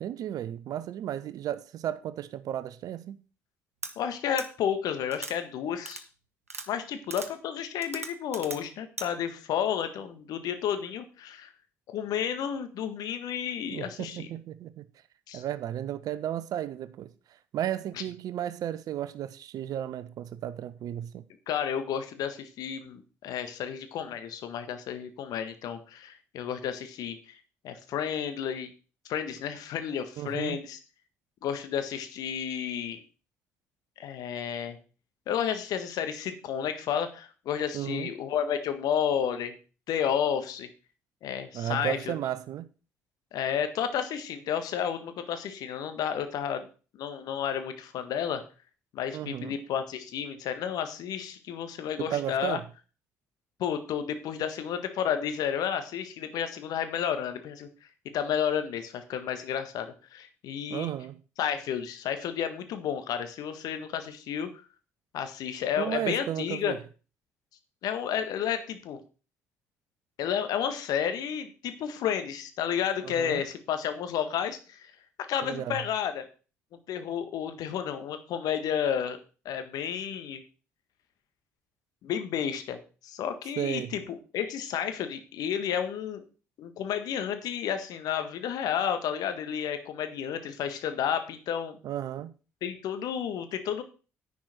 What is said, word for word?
Entendi, velho. Massa demais. E já, você sabe quantas temporadas tem, assim? Eu acho que é poucas, velho. Eu acho que é duas. Mas, tipo, dá pra todos assistir bem de boa hoje, né? Tá de folga, então, do dia todinho, comendo, dormindo e assistindo. É verdade, ainda eu quero dar uma saída depois. Mas assim, que, que mais série você gosta de assistir geralmente quando você tá tranquilo, assim? Cara, eu gosto de assistir é, séries de comédia. Eu sou mais da série de comédia. Então, eu gosto de assistir é, Friendly, Friends, né? Friendly of Uhum. Friends. Gosto de assistir. é, Eu gosto de assistir essa série sitcom, né? Que fala. Gosto de assistir Uhum. How I Met Your Mother, The Office, é, Ah, deve ser Seinfeld. massa, né? É, tô até assistindo. The Office é a última que eu tô assistindo. Eu não, dá, eu tava, não, não era muito fã dela, mas me Uhum. pediram pra assistir. Me disseram, não, assiste que você vai Você tá gostando? gostar. Pô, tô depois da segunda temporada. Disseram, ah, assiste que depois da segunda vai melhorando. Depois da segunda- E tá melhorando mesmo, vai ficando mais engraçado. E Uhum. Seinfeld. Seinfeld é muito bom, cara. Se você nunca assistiu, assista. É, Como é é bem esse que eu nunca vi? antiga. É, um- é, ela é tipo. Ela é é uma série tipo Friends, tá ligado? Que é, Uhum. se passa em alguns locais. Aquela Tô mesma ligado. pegada. Um terror, ou terror não, uma comédia é, bem, bem besta. Só que, Sei. tipo, esse Seinfeld, ele é um, um comediante, assim, na vida real, tá ligado? Ele é comediante, ele faz stand-up, então Aham. tem todo, tem todo.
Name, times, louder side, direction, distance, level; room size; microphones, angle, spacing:
voice 1, 0.0-3.2 13.7-14.8 15.3-17.1 17.5-21.2 30.2-30.6 37.7-38.1 41.5-42.7 49.1-49.6 52.0-52.7 60.7-61.2 65.8-66.8 73.0-73.4 75.4-75.8 83.6-83.9 91.8-92.3, right 11 dB, 55° right, 0.8 m, -34 dB
wooden spoons, 3.8-3.9 4.4-4.5 5.1-5.3 5.9-6.0 6.5-6.7 7.1-7.3 7.8-8.6 9.0-9.1, right 3 dB, 90° right, 0.8 m, -38 dB
voice 2, 4.0-6.0 6.7-11.5 11.9-14.3 15.3-15.4 21.5-27.2 27.6-28.7 29.1-30.8 31.4-33.0 34.0-34.8 35.3-39.5 39.9-40.7 41.2-42.1 43.3-46.7 46.9-48.4 48.9-52.6 53.6-57.7 58.1-60.9 61.4-64.5 65.1-66.8 67.8-69.0 70.2-74.9 75.2-76.3 76.9-79.2 79.5-80.4 82.0-86.2 86.6-91.8 92.6-93.8, left 8 dB, 60° left, 1.7 m, -31 dB
10.5 x 9.5 x 4.5 m
figure-of-eight pair, 45°, 8 cm